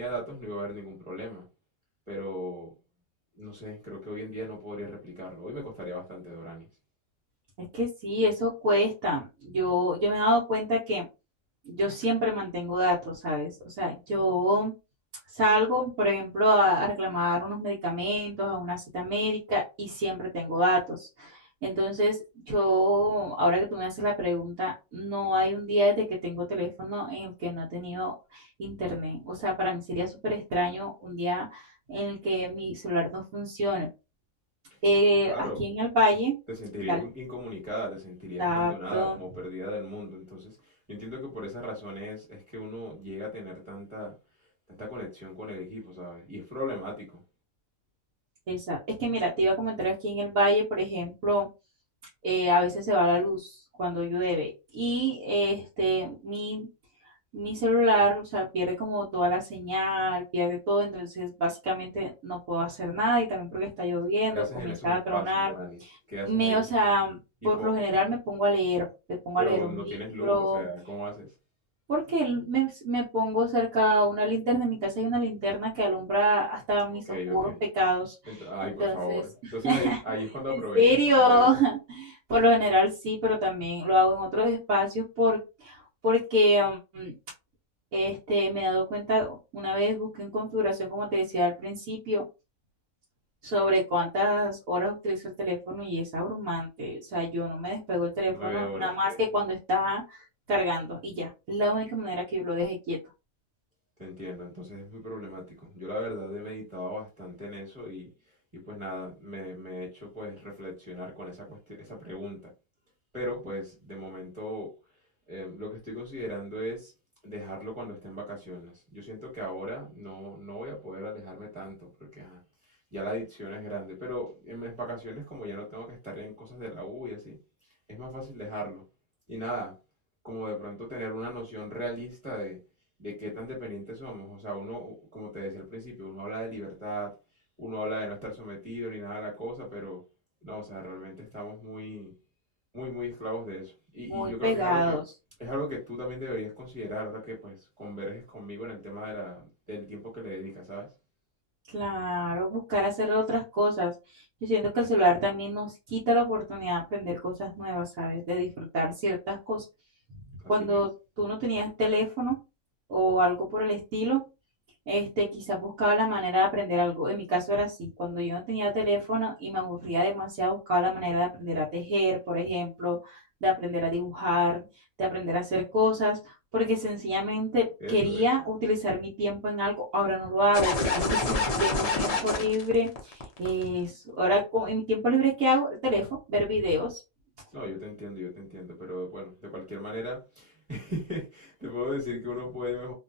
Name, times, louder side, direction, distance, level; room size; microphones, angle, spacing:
voice 1, 0.0-1.4 2.1-2.7 3.3-6.7 35.3-35.6 36.5-44.1 44.7-47.2 64.3-65.8 66.1-66.6 67.4-67.7 69.4-71.3 76.9-77.6 78.3-81.4 98.3-99.2 104.0-108.1 108.5-112.5 113.1-114.7 115.3-116.9 117.2-122.4 122.9-127.4 127.9-128.8 129.3-129.7 130.2-132.6 133.0-137.1 137.6-140.0 140.4-142.1 142.7-145.0 145.4-150.9 160.6-160.8 177.8-178.2 180.8-182.5 187.5-192.9, left 1 dB, 25° right, 1.4 m, -37 dB
voice 2, 7.7-11.1 11.7-14.7 15.3-33.9 34.8-36.4 36.9-37.0 38.4-39.2 48.5-51.5 52.2-56.7 57.3-65.5 66.2-67.2 67.4-70.6 71.9-78.4 78.8-79.2 79.6-80.0 80.5-85.8 86.0-87.1 87.9-92.2 93.4-103.0 144.1-145.0 151.7-159.6 160.5-160.9 161.2-162.4 162.9-164.2 164.9-174.6 175.0-187.0, equal, 85° right, 1.2 m, -27 dB
sound 1, 180.5-183.6, left 3 dB, 55° left, 0.4 m, -27 dB
2.7 x 2.3 x 2.5 m
omnidirectional pair, 1.4 m